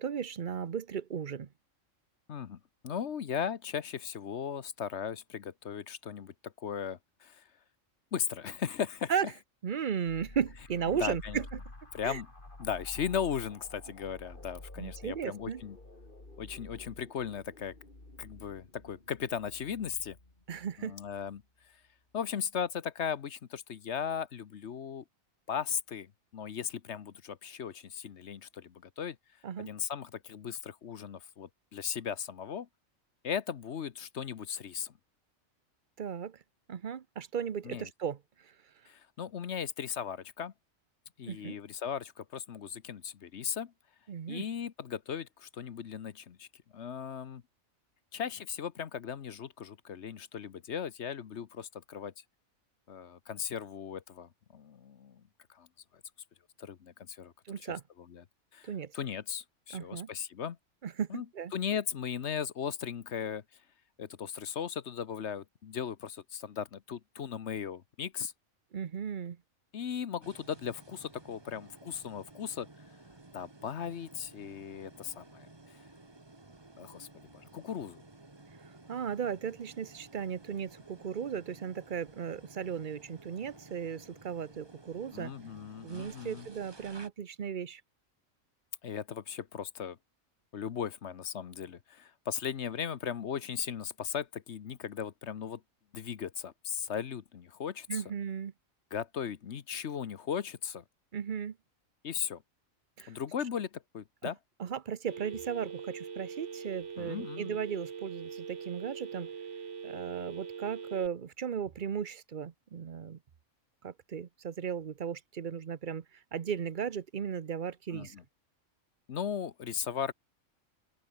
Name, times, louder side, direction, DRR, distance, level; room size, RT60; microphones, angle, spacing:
voice 1, 0.0-1.5 9.1-9.3 9.6-11.6 12.0-12.2 14.8-15.6 20.5-20.9 29.4-29.7 36.0-36.4 36.7-38.2 41.3-41.6 44.1-44.4 57.5-57.8 58.6-58.9 59.7-60.1 60.8-61.5 68.7-69.4 78.9-85.3 85.8-87.8 97.9-98.5 101.1-101.5 103.0-103.2 104.6-109.3 109.8-113.2 113.8-116.0 116.3-118.1, right 7 dB, 45° right, 0.8 m, -36 dB
voice 2, 2.3-7.4 8.1-9.1 10.9-11.4 11.9-12.3 12.6-15.8 16.4-17.7 18.2-20.2 20.8-21.4 22.1-25.0 25.5-29.2 29.6-32.7 33.2-34.9 37.6-37.9 38.9-40.5 41.2-43.7 44.3-46.5 46.7-47.4 48.1-52.1 52.9-55.2 55.5-55.7 56.6-57.3 57.6-58.2 58.5-60.6 61.1-61.3 61.5-63.4 64.0-68.3 69.7-72.7 73.3-75.8 76.8-78.0 85.1-86.5 88.8-90.0 90.5-95.6 95.9-98.0 98.9-100.8 102.0-102.4 103.1-104.4 107.0-107.6 117.9-118.2 119.1-120.1, left 8 dB, 60° left, 1.2 m, -37 dB
sound 1, 10.0-21.4, left 2 dB, 40° left, 4.0 m, -50 dB
sound 2, 70.2-87.1, right 2 dB, 20° right, 1.6 m, -54 dB
Telephone, 105.1-111.1, right 6 dB, 60° right, 1.7 m, -42 dB
open air
omnidirectional pair, 1.4 m